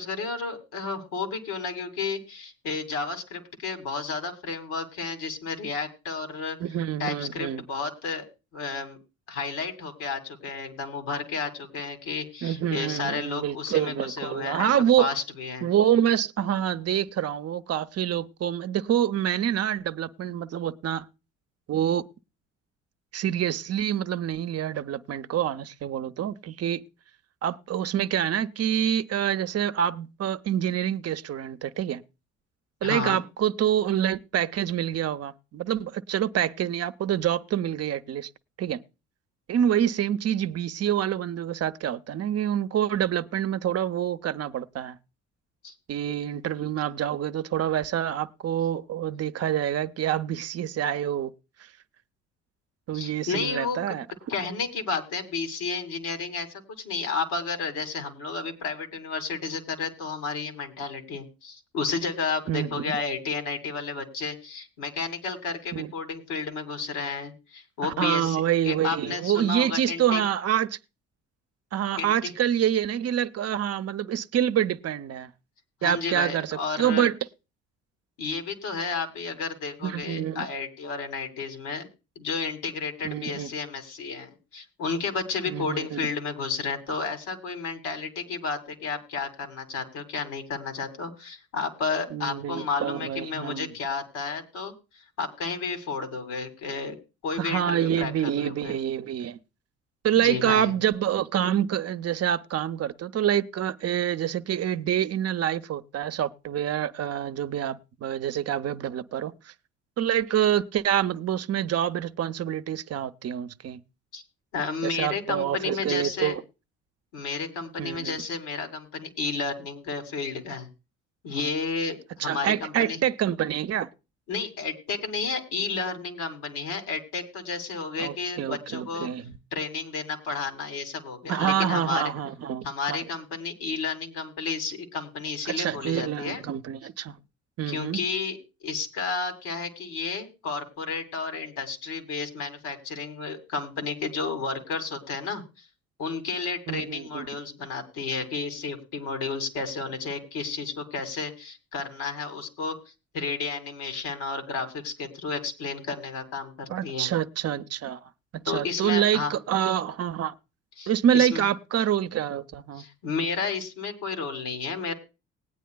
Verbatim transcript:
करें और हो भी क्यों ना, क्योंकि जावास्क्रिप्ट के बहुत ज्यादा फ्रेमवर्क हैं जिसमें रिएक्ट और टाइपस्क्रिप्ट बहुत हाईलाइट होके आ चुके हैं, एकदम उभर के आ चुके हैं कि ये सारे लोग उसी में घुसे हुए हैं। हाँ वो फास्ट भी है वो मैं हाँ देख रहा हूँ, वो काफी लोग को देखो, मैंने ना डेवलपमेंट मतलब उतना वो सीरियसली मतलब नहीं लिया डेवलपमेंट को, ऑनेस्टली बोलो तो, क्योंकि अब उसमें क्या है ना कि जैसे आप इंजीनियरिंग के स्टूडेंट थे, ठीक है, लाइक हाँ आपको तो लाइक पैकेज मिल गया होगा, मतलब चलो पैकेज नहीं, आपको तो जॉब तो मिल गई एटलीस्ट, ठीक है, लेकिन वही सेम चीज बीसीए वालों बंदों के साथ क्या होता है ना कि उनको डेवलपमेंट में थोड़ा वो करना पड़ता है कि इंटरव्यू में आप जाओगे तो थोड़ा वैसा आपको देखा जाएगा कि आप बीसीए से आए हो, तो ये सीन नहीं, वो रहता है। क- कहने की बात है, बीसीए इंजीनियरिंग ऐसा कुछ नहीं। आप अगर जैसे हम लोग अभी प्राइवेट यूनिवर्सिटी से कर रहे हैं तो हमारी ये मेंटालिटी है, उसी जगह आप देखोगे हम्म आईआईटी एनआईटी वाले बच्चे मैकेनिकल करके भी हम्म, कोडिंग फील्ड में घुस रहे हैं। वो हाँ बीएससी वही वही आपने वो सुना ये होगा चीज तो इंटेक हाँ आज हाँ इंटेक आजकल यही है ना कि लाइक हाँ मतलब स्किल पे डिपेंड है कि हाँ आप जी क्या भाई। कर सकते और हो, बट ये भी तो है, आप ही अगर देखोगे आईआईटी और एनआईटीज में जो इंटीग्रेटेड बीएससी एमएससी हैं उनके बच्चे भी कोडिंग फील्ड में घुस रहे हैं। तो ऐसा कोई मेंटालिटी की बात है कि आप क्या करना चाहते हो क्या नहीं करना चाहते हो। आप आपको मालूम है कि मैं मुझे क्या आता है तो आप कहीं भी फोड़ दोगे, कोई भी हाँ इंटरव्यू ये क्रैक भी कर ये भी लोगे। है ये भी है तो जी लाइक भाई। आप जब अ, काम कर, जैसे आप काम करते हो तो लाइक जैसे कि डे इन लाइफ होता है सॉफ्टवेयर जो भी आप अ, जैसे कि आप वेब डेवलपर हो तो लाइक क्या मतलब उसमें जॉब रिस्पॉन्सिबिलिटीज क्या होती हैं उसकी, अ, जैसे मेरे आप कंपनी ऑफिस में गए जैसे तो मेरे कंपनी में हम्म जैसे मेरा कंपनी ई लर्निंग का फील्ड का है। ये अच्छा हमारी एड कंपनी एडटेक कंपनी है क्या? नहीं, एडटेक नहीं है, ई लर्निंग कंपनी है। एडटेक तो जैसे हो गया कि ओके ओके बच्चों को ओके ट्रेनिंग देना पढ़ाना ये सब हो गया, हाँ लेकिन हाँ हाँ हमारे हाँ हाँ हमारी हाँ company e learning company company इसीलिए अच्छा बोली ए जाती है लर्निंग कंपनी अच्छा हम्म क्योंकि इसका क्या है कि ये कॉरपोरेट और इंडस्ट्री बेस्ड मैन्युफैक्चरिंग कंपनी के जो वर्कर्स होते हैं ना उनके लिए हम्म ट्रेनिंग हम्म, मॉड्यूल्स बनाती है कि सेफ्टी मॉड्यूल्स कैसे होने चाहिए, किस चीज को कैसे करना है, उसको थ्री डी एनिमेशन और ग्राफिक्स के थ्रू एक्सप्लेन करने का काम करती है। अच्छा अच्छा अच्छा तो अच्छा तो इसमें लाइक हाँ हाँ हाँ तो इसमें लाइक इसमें आपका रोल क्या होता है? हाँ मेरा इसमें कोई रोल नहीं है। मैं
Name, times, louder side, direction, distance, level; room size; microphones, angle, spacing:
voice 1, 0.0-6.6 7.0-8.2 8.5-9.0 9.3-15.7 32.8-33.2 45.6-45.7 46.1-46.2 52.9-53.9 54.3-70.2 72.0-72.3 75.8-77.1 78.2-81.9 82.2-94.7 95.2-97.0 97.2-98.7 100.2-100.7 114.1-114.2 114.5-116.4 117.1-120.7 121.2-123.0 124.3-129.1 129.5-132.0 132.6-136.4 137.7-145.7 146.0-152.8 153.1-157.1 158.5-159.3 160.8-161.4 162.8-164.9, left 4 dB, 85° left, 2.5 m, -32 dB
voice 2, 6.6-7.6 12.4-15.1 15.6-21.1 21.7-22.1 23.1-26.8 27.4-32.0 32.8-38.3 38.6-38.8 39.5-45.0 45.9-51.3 52.9-54.0 62.5-63.0 65.7-65.9 67.8-70.8 71.7-75.3 75.8-77.1 79.8-80.5 83.0-83.5 85.5-86.1 92.1-93.7 97.4-99.4 100.0-109.5 110.0-113.8 114.8-116.4 117.8-118.2 122.2-123.9 128.0-129.3 131.3-133.0 135.5-137.2 137.6-138.0 146.7-147.3 156.7-158.0 158.3-160.3 160.9-162.8, right 10 dB, 55° right, 0.7 m, -26 dB
19.5 x 9.2 x 2.3 m
supercardioid pair, 65°, 30 cm